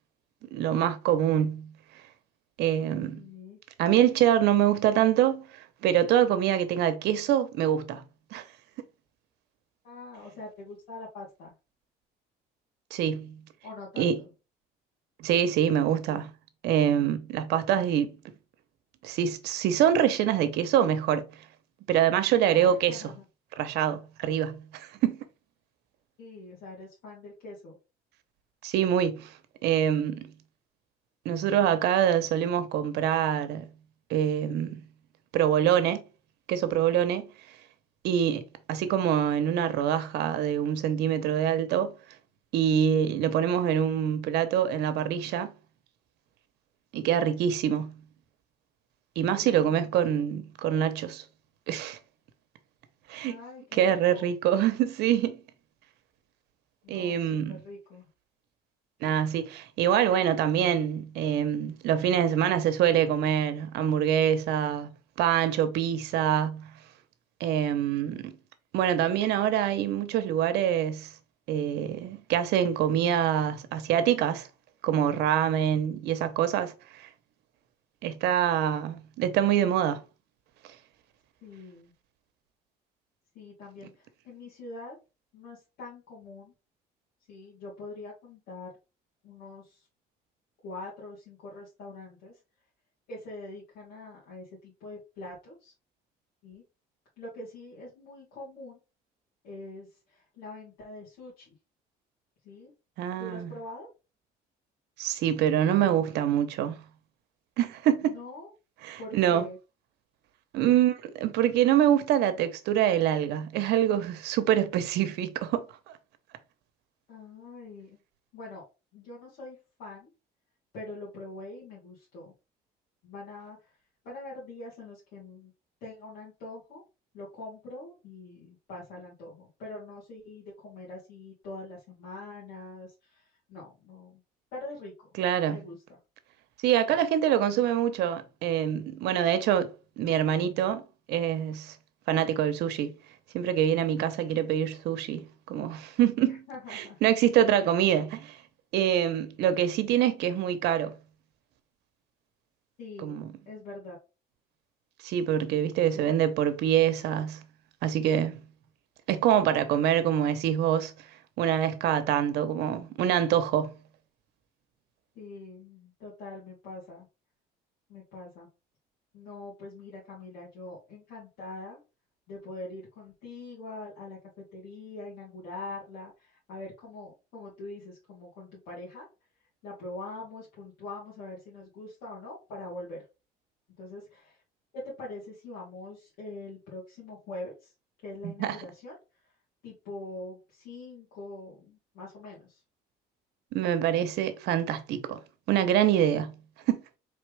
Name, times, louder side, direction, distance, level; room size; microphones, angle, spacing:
voice 1, 0.5-1.7 2.6-3.2 3.8-5.5 5.8-8.0 8.3-8.4 12.9-13.4 14.0-14.2 15.2-16.3 16.6-18.1 19.0-21.2 21.9-23.1 23.6-25.2 28.6-29.3 29.6-30.3 31.2-33.7 34.1-34.8 35.3-36.0 36.5-37.3 38.0-38.4 38.7-41.9 42.5-45.5 46.9-47.9 49.2-51.2 51.7-52.0 53.1-53.4 53.7-55.4 56.9-57.6 59.0-64.9 65.2-66.7 67.4-68.3 68.7-71.1 71.5-74.5 74.8-77.1 78.0-80.0 103.0-103.5 105.0-106.8 107.6-108.1 108.8-109.5 110.5-115.6 135.2-135.6 136.6-139.7 140.0-140.8 141.1-141.7 142.1-142.9 143.3-146.4 146.7-148.4 148.7-150.9 153.0-153.3 155.0-157.4 157.8-158.4 159.1-160.9 161.4-163.7 188.2-188.6 193.5-195.2 195.5-196.3 196.7-196.8, right 10 dB, 85° right, 0.7 m, -25 dB
voice 2, 3.1-3.6 9.8-11.5 13.6-14.3 22.5-23.2 26.2-27.8 49.3-49.9 53.2-54.4 56.8-58.1 81.4-81.9 83.3-85.0 85.3-86.5 87.3-88.7 89.2-89.9 90.6-92.4 93.1-95.7 96.4-96.6 97.2-98.8 99.4-101.5 102.4-102.7 103.2-103.9 108.0-108.5 109.0-109.6 117.1-118.0 118.3-118.6 118.9-120.1 120.7-122.3 123.0-123.8 124.0-125.5 125.8-126.8 127.1-134.2 134.5-134.9 135.5-136.0 146.3-147.0 152.8-153.2 153.5-154.0 155.9-156.2 165.2-167.1 167.9-168.5 169.1-171.8 172.3-179.1 179.6-183.0 183.8-184.4 184.7-187.7 188.0-189.0 189.6-192.6, left 2 dB, 85° left, 2.3 m, -43 dB
4.3 x 3.3 x 3.3 m
cardioid pair, 110°, 17 cm